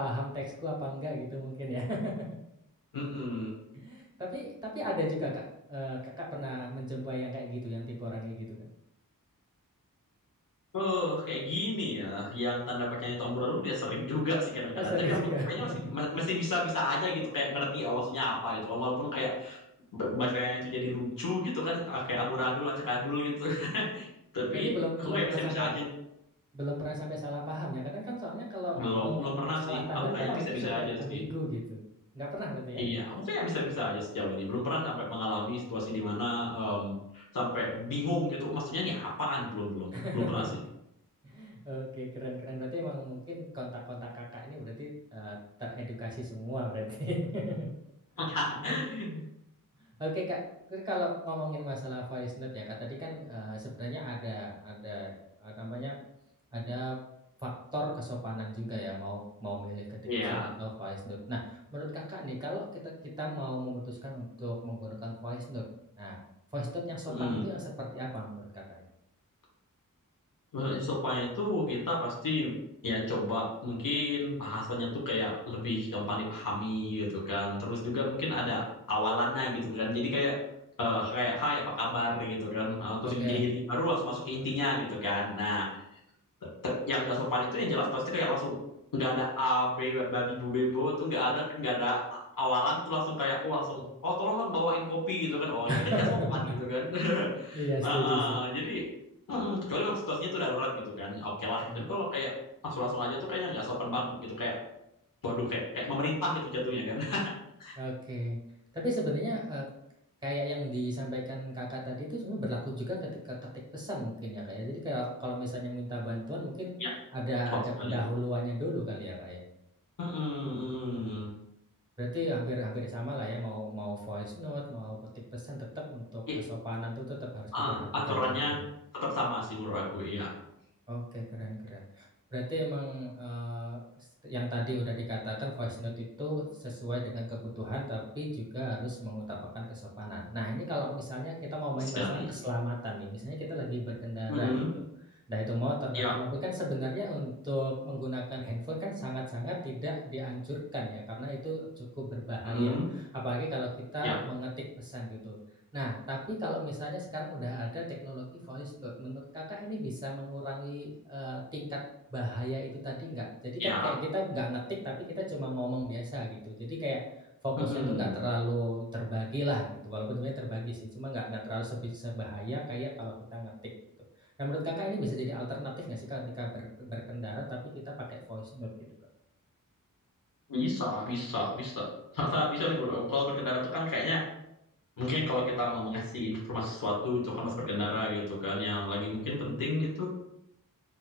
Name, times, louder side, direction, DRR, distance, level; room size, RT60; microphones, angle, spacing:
voice 1, 0.0-2.1 3.7-8.4 14.7-15.8 24.6-25.8 26.5-29.3 29.6-31.8 32.1-32.8 39.9-40.6 41.2-47.7 48.7-49.2 49.8-50.4 50.7-55.1 55.4-55.9 56.5-57.0 57.4-60.0 60.3-65.6 66.0-66.2 66.5-68.9 83.0-83.4 95.7-96.4 97.5-98.4 101.6-101.8 107.8-108.4 108.7-109.7 110.2-113.4 113.7-116.8 117.1-119.4 122.0-125.0 125.3-128.6 130.9-144.6 145.3-154.5 154.8-155.4 155.7-161.8 162.1-173.5 174.2-177.6 177.8-178.7, equal, 15° right, -3 dB, 1.2 m, -36 dB
voice 2, 2.9-3.5 10.7-15.2 15.4-19.6 19.9-24.1 24.3-25.9 28.7-31.3 32.8-40.4 48.2-49.0 60.1-60.5 67.1-67.4 70.5-72.5 72.8-80.4 80.8-86.0 86.4-88.6 88.9-95.8 96.1-98.9 99.3-102.3 102.6-104.6 105.2-107.7 116.8-116.9 117.8-118.0 120.0-121.3 126.3-126.4 127.5-128.6 128.9-130.3 141.9-142.4 144.3-144.7 145.9-146.1 152.4-152.8 154.0-154.2 163.6-163.9 167.6-168.2 180.5-184.3 185.0-190.0, left 2 dB, 70° left, -4 dB, 1.0 m, -32 dB
4.2 x 2.7 x 2.3 m, 0.81 s
wide cardioid pair, 85°, 34 cm